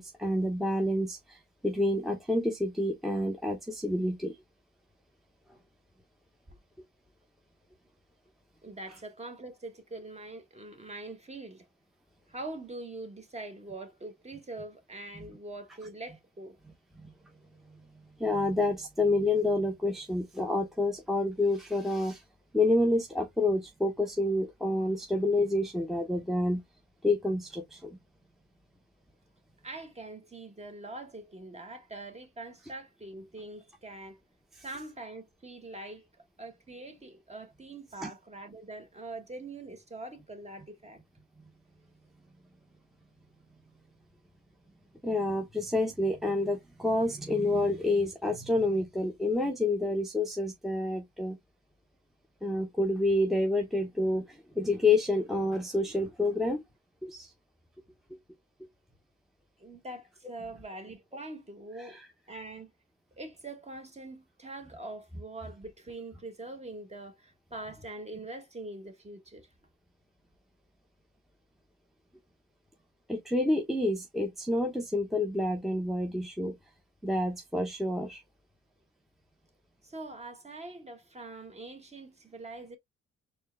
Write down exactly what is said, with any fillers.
and the balance between authenticity and accessibility. That's a complex ethical mine, minefield. How do you decide what to preserve and what to let go? Yeah, that's the million dollar question. The authors argued for a minimalist approach focusing on stabilization rather than reconstruction. I can see the logic in that. Uh, reconstructing things can sometimes feel like uh, creating a theme park rather than a genuine historical artifact. Yeah, precisely. And the cost involved is astronomical. Imagine the resources that uh, uh, could be diverted to education or social programs. That's a valid point too, and it's a constant tug of war between preserving the past and investing in the future. It really is. It's not a simple black and white issue, that's for sure. So, aside from ancient civilizations,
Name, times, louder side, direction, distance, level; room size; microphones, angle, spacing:
voice 1, 0.0-1.4 1.6-4.3 17.0-17.1 18.2-22.2 22.5-26.6 27.0-28.0 38.0-38.1 45.0-51.4 52.4-56.6 57.0-57.3 61.8-62.0 73.1-76.6 77.0-78.2, left 2 dB, ahead, 0.9 m, -28 dB
voice 2, 8.6-11.7 12.3-16.6 29.6-34.2 34.6-41.0 59.6-62.0 62.3-62.7 63.2-69.5 79.8-82.8, right 2 dB, 20° right, 1.2 m, -43 dB
4.4 x 2.3 x 3.3 m
cardioid pair, 90°, 30 cm